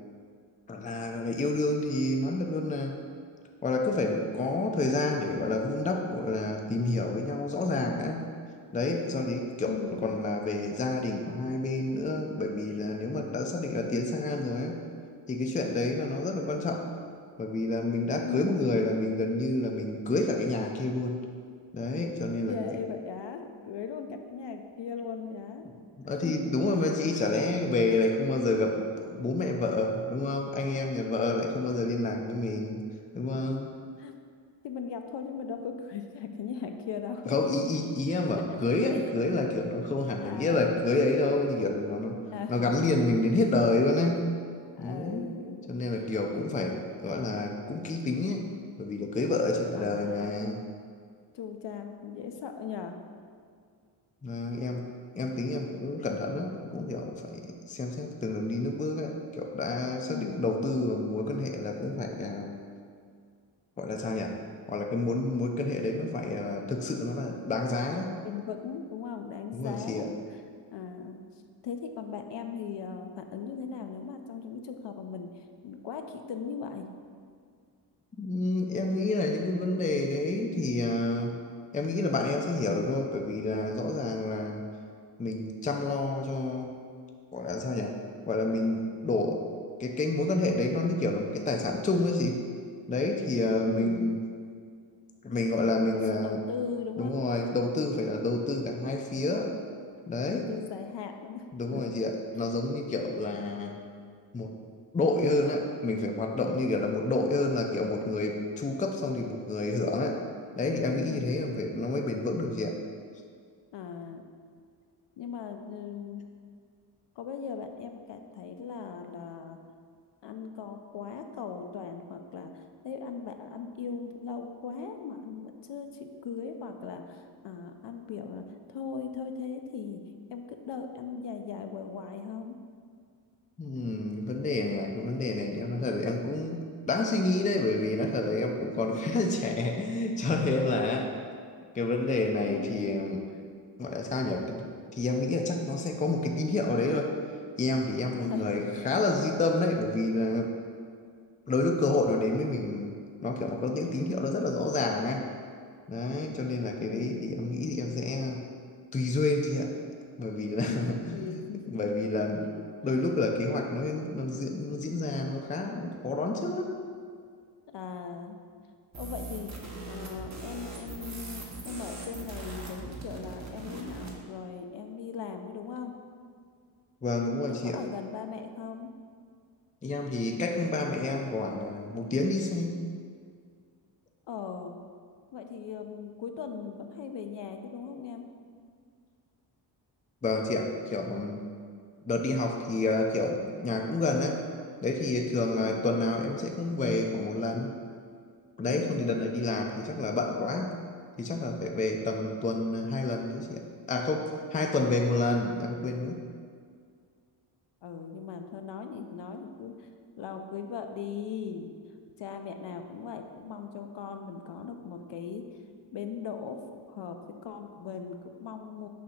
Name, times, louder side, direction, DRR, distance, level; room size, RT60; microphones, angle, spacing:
voice 1, 0.7-3.0 3.6-8.2 8.7-14.8 15.3-16.9 17.4-21.2 21.7-22.6 26.0-32.8 33.1-33.7 37.3-42.2 42.5-44.3 44.8-45.3 45.7-48.4 48.8-50.6 54.2-54.8 55.2-62.5 63.8-64.4 64.7-68.1 69.5-70.1 78.2-81.3 81.7-84.6 85.2-86.7 87.3-88.0 88.3-89.4 89.8-92.4 92.9-94.1 95.2-96.4 97.0-99.5 100.1-100.5 101.5-103.8 104.3-104.5 104.9-110.2 110.6-112.8 133.6-136.6 136.9-141.1 141.7-143.2 143.8-147.1 147.6-150.5 151.5-152.9 153.2-155.3 155.9-158.4 158.9-159.7 160.2-161.4 161.7-162.4 162.8-166.7 177.0-177.8 179.8-182.8 190.2-191.4 192.1-194.4 194.8-197.7 198.6-200.7 201.2-206.2, left 2 dB, 20° left, 3 dB, 0.4 m, -29 dB
voice 2, 9.7-10.1 18.2-18.7 22.5-25.7 26.2-26.5 34.0-34.1 34.6-37.4 39.1-39.2 40.2-40.8 42.3-42.9 43.3-43.4 43.9-44.0 44.8-45.7 49.8-50.4 51.3-53.0 60.1-60.4 68.2-70.4 70.7-71.2 71.6-76.9 93.7-94.2 96.2-97.2 100.3-101.4 101.7-102.0 102.3-102.5 111.0-111.4 113.7-114.2 115.2-116.2 117.2-119.6 120.2-130.0 130.3-132.6 138.8-139.0 140.5-141.3 142.1-143.0 148.2-148.9 156.9-157.3 160.7-161.8 162.8-163.1 167.7-168.4 168.9-169.5 169.9-176.0 177.5-178.9 184.3-184.8 185.3-188.2 195.5-196.0 198.6-199.1 207.8-209.9 210.2-211.7 212.2-215.5 215.9-218.9, left 6 dB, 65° left, 6 dB, 0.5 m, -39 dB
sound 1, 168.9-174.2, right 3 dB, 40° right, 0.9 m, -40 dB
6.3 x 2.8 x 5.7 m, 2.1 s
cardioid pair, 110°, 46 cm